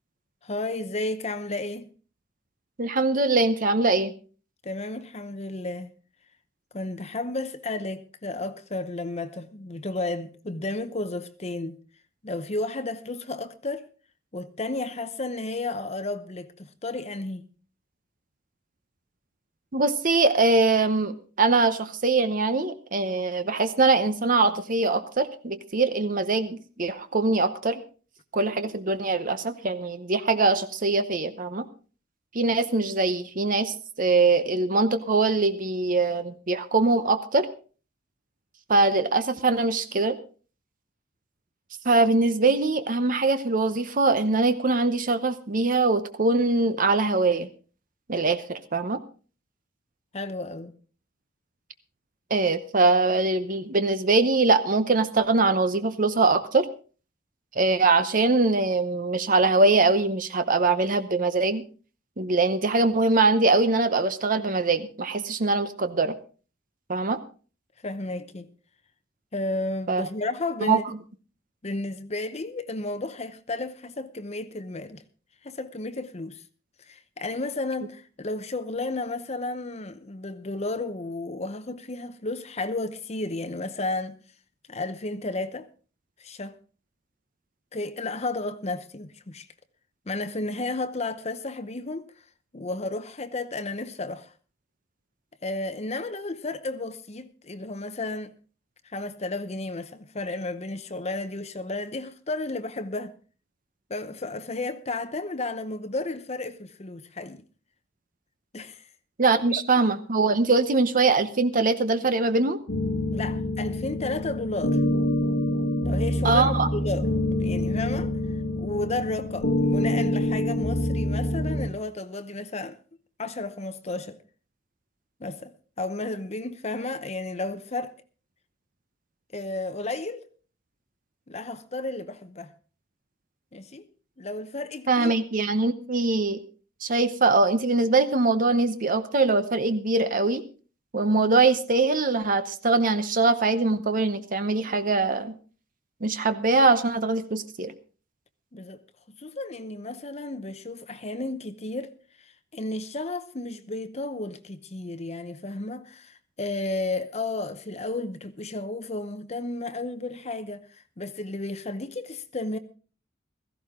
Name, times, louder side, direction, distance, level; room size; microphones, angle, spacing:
voice 1, 0.4-1.9 4.6-5.9 6.7-11.8 12.2-13.9 14.3-17.5 50.1-50.7 67.8-68.5 69.3-70.8 71.6-75.0 75.4-76.4 76.8-84.2 84.7-85.7 86.2-86.6 87.7-89.5 90.1-92.1 92.5-94.3 95.4-98.3 98.9-103.1 103.9-107.4 108.5-108.9 109.4-109.6 113.1-114.8 115.8-118.1 118.6-122.8 123.2-124.2 125.2-127.9 129.3-130.2 131.3-132.5 133.5-133.9 134.2-135.1 148.5-148.8 149.2-151.9 152.2-162.6, left 2 dB, 35° left, 0.8 m, -33 dB
voice 2, 2.8-4.1 19.7-27.8 28.3-31.7 32.3-37.5 38.7-40.2 41.8-47.5 48.1-49.0 52.3-56.7 57.6-61.6 62.2-66.2 66.9-67.2 69.9-70.1 70.6-70.8 109.2-112.6 116.2-116.7 134.9-136.4 136.8-140.4 140.9-145.4 146.0-147.7, right 3 dB, 45° right, 0.8 m, -22 dB
sound 1, 112.7-121.7, left 1 dB, 85° left, 1.8 m, -26 dB
16.0 x 15.0 x 3.7 m
head